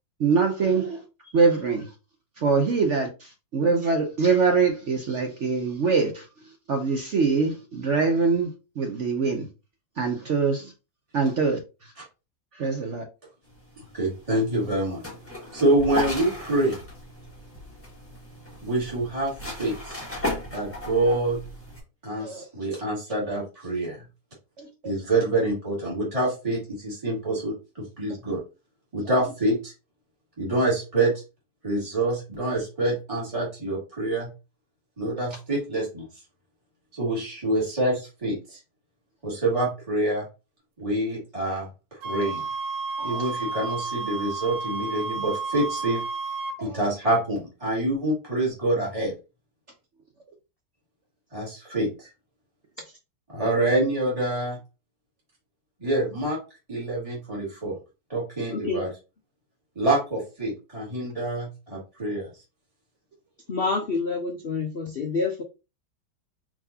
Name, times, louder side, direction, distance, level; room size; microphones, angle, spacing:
voice 1, 0.2-1.0 1.3-1.9 2.4-9.5 10.0-10.7 11.1-11.9 12.5-13.0 22.2-22.4 24.6-24.9 43.0-43.3 46.6-46.8, right 4 dB, 55° right, 0.8 m, -24 dB
sound 1, 13.5-21.8, left 1 dB, 10° left, 1.5 m, -36 dB
voice 2, 13.9-15.0 15.5-16.8 18.6-20.0 20.5-21.4 22.0-24.0 24.8-28.4 28.9-29.7 30.4-31.1 31.6-34.3 35.0-36.1 37.0-38.6 39.2-40.3 40.8-41.7 42.0-42.4 43.0-46.0 46.6-49.1 51.3-52.1 53.3-54.6 55.8-56.4 56.7-57.8 58.1-58.9 59.8-62.3, right 1 dB, 20° right, 2.4 m, -26 dB
sound 2, 42.0-46.6, right 4 dB, 85° right, 1.6 m, -31 dB
voice 3, 58.5-58.8 63.5-65.4, left 4 dB, 75° left, 0.5 m, -28 dB
4.8 x 3.9 x 2.8 m
omnidirectional pair, 2.0 m